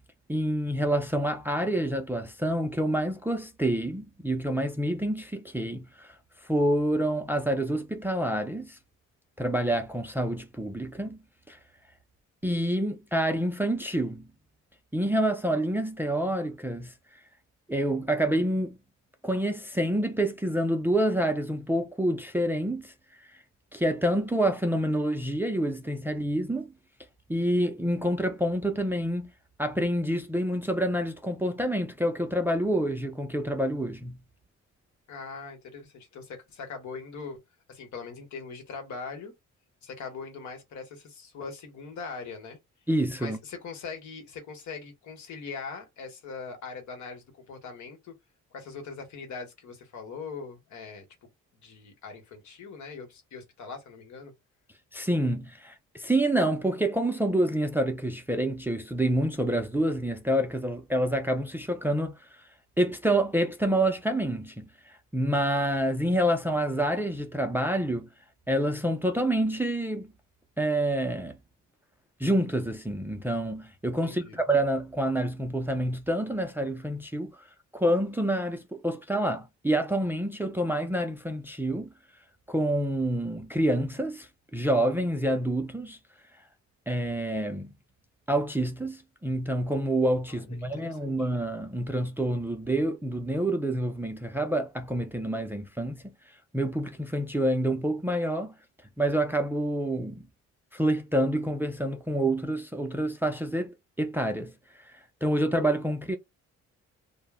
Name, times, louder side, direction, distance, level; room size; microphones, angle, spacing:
voice 1, 0.3-6.1 6.4-8.8 9.4-11.2 11.5-11.6 12.4-14.3 14.9-16.9 17.7-18.8 19.2-22.9 23.7-26.7 27.3-29.3 29.6-34.2 42.9-43.4 54.9-62.2 62.8-68.1 68.5-70.1 70.6-71.3 72.2-77.4 77.7-81.9 82.5-86.0 86.9-87.7 88.3-96.1 96.5-98.5 99.0-100.3 100.7-104.5 105.2-106.2, right 1 dB, 5° right, 0.4 m, -27 dB
voice 2, 35.1-37.4 37.7-39.3 39.8-42.6 43.2-48.1 48.5-51.1 51.6-54.3 74.0-74.4 90.3-91.3, left 5 dB, 70° left, 1.1 m, -41 dB
2.1 x 2.0 x 3.5 m
cardioid pair, 90°, 30 cm